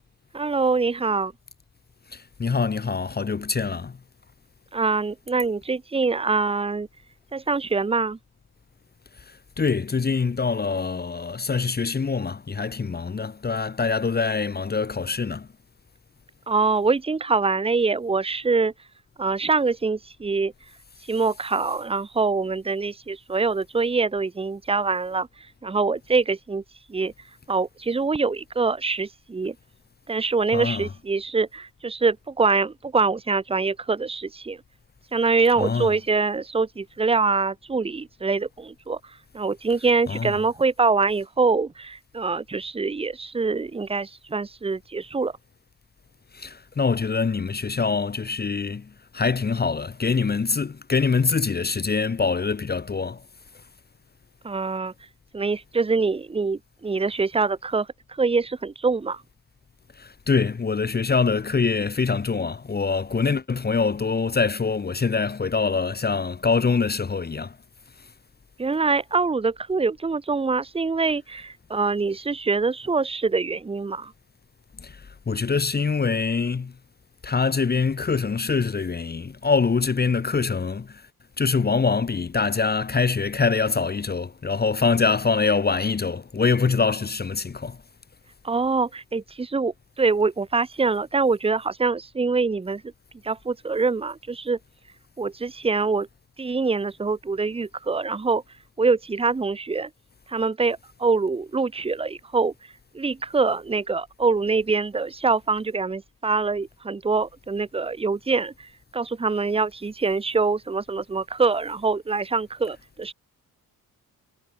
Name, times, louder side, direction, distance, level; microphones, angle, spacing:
voice 1, 0.3-1.3 4.7-6.9 7.3-8.2 16.5-18.7 19.2-20.5 21.1-25.3 25.6-26.6 26.9-27.1 27.5-29.5 30.1-34.6 35.1-39.0 39.3-45.3 54.4-54.9 55.3-57.9 58.2-59.2 68.6-74.1 88.4-92.8 93.2-94.6 95.2-96.1 96.4-98.4 98.8-99.9 100.3-102.5 102.9-108.7 108.9-113.1, right 4 dB, 15° right, 0.7 m, -24 dB
voice 2, 2.1-4.0 9.3-15.5 30.5-30.9 35.6-35.9 40.1-40.4 46.3-53.2 60.0-67.6 74.8-76.7 77.2-81.0 81.4-87.8, left 4 dB, 25° left, 1.0 m, -24 dB
cardioid pair, 85°, 36 cm